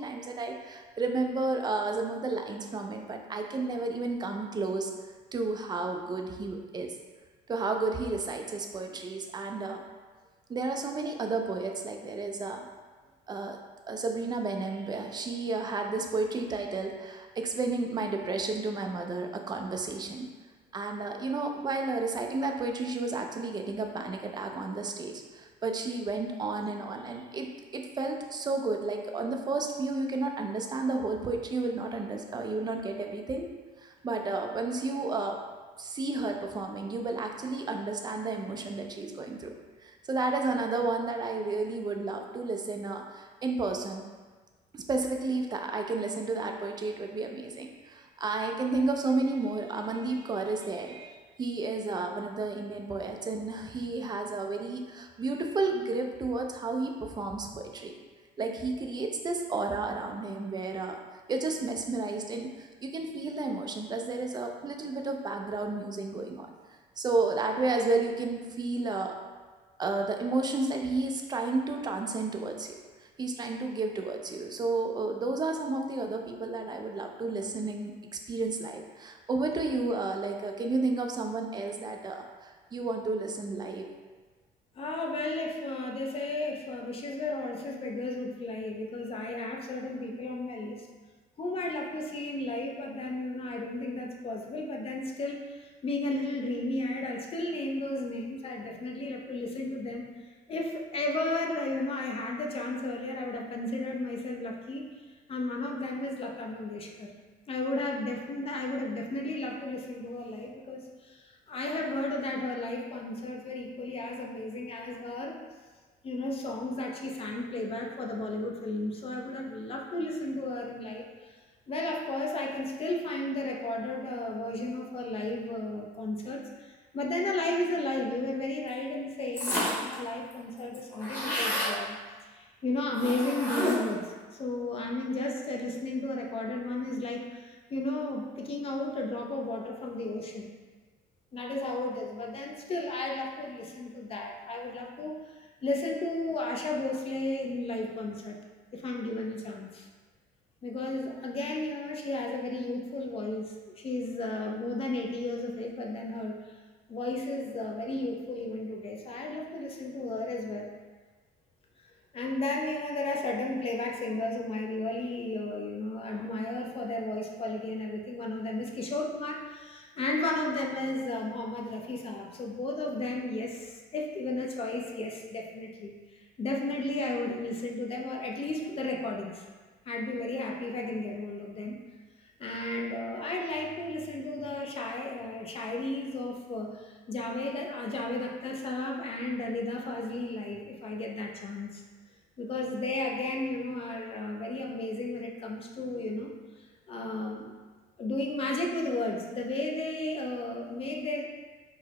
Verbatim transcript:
times that I remember uh, some of the lines from it, but I can never even come close to how good he is, to how good he recites his poetries. And uh, there are so many other poets, like there is a, uh, uh, Sabrina Benem. uh, She uh, had this poetry title, Explaining My Depression to My Mother, a Conversation. And uh, you know, while uh, reciting that poetry, she was actually getting a panic attack on the stage. But she went on and on, and it, it felt so good. Like on the first view, you cannot understand the whole poetry. You will not understand. Uh, you will not get everything. But uh, once you uh, see her performing, you will actually understand the emotion that she is going through. So that is another one that I really would love to listen uh, in person. Specifically, if that I can listen to that poetry, it would be amazing. I can think of so many more. Amandeep Kaur is there. He is uh, one of the Indian poets, and he has a very beautiful grip towards how he performs poetry. Like he creates this aura around him where uh, you're just mesmerized and you can feel the emotion. Plus, there is a little bit of background music going on. So that way as well, you can feel uh, uh, the emotions that he is trying to transcend towards you. He's trying to give towards you. So uh, those are some of the other people that I would love to listen and experience live. Over to you. Uh, like, uh, can you think of someone else that uh, you want to listen live? Ah, well, if uh, they say if uh, wishes were horses, beggars would fly, because I have certain people on my list whom I'd love to see in life, but then no, I don't think that's possible. But then, still being a little dreamy eyed, I'll still name those names. I'd definitely love to listen to them. If ever, uh, you know, I had the chance earlier, I would have considered myself lucky, and one of them is Lata Mangeshkar. I would have definitely, I would have definitely loved to listen to her live, because I have heard that her live concerts were equally as amazing as her, you know, songs that she sang playback for the Bollywood films. So I would have loved to listen to her live. Well, of course, I can still find the recorded uh, version of her live uh, concerts. But then a live is a live. You were very right in saying that a live concert is something which is, uh, you know, amazing these days. So, I mean, just uh, listening to a recorded one is like, you know, picking out a drop of water from the ocean. That is how it is. But then still, I love to listen to that. I would love to listen to Asha Bhosle in live concert if I'm given a chance. Because again, you know, she has a very youthful voice. She's uh, more than eighty years of age, but then her voice is uh, very youthful even today. So I'd love to listen to her as well. And then, you know, there are certain playback singers whom I really, uh, you know, admire for their voice quality and everything. One of them is Kishore Kumar, and one of them is uh, Mohammad Rafi Sahab. So both of them, yes, if given a choice, yes, definitely. Definitely I would listen to them, or at least the recordings. I'd be very happy if I can get hold of them. And uh, I'd like to listen to the shy, uh, shairis of uh, Javed, uh, Javed Akhtar Sahab and uh, Nida Fazli live, if I get that chance. Because they again, you know, are uh, very amazing when it comes to, you know, uh, doing magic with words. The way they uh, make their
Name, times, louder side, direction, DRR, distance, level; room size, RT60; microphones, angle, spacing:
voice 1, 0.0-4.9 5.3-6.9 7.5-9.8 10.5-12.6 13.3-13.6 13.9-20.3 20.7-33.5 33.8-35.4 35.8-39.5 39.8-44.0 44.7-57.9 58.4-61.0 61.3-69.2 69.8-72.7 73.0-83.9, right 3 dB, 25° right, 4 dB, 0.4 m, -32 dB
voice 2, 84.7-90.8 91.4-100.1 100.5-104.9 105.3-107.1 107.5-115.4 116.0-121.4 121.7-140.5 141.3-148.4 148.7-149.9 150.6-156.5 156.9-160.7 161.8-179.4 179.9-181.8 182.4-191.8 192.4-196.3 196.6-197.5 198.0-201.3, left 2 dB, 35° left, 1 dB, 0.5 m, -34 dB
sound 1, 129.4-129.9 130.3-130.4 130.6-131.7 133.0-134.0, left 1 dB, 10° left, 1.0 m, -30 dB
4.6 x 2.0 x 2.9 m, 1.4 s
cardioid pair, 110°, 17 cm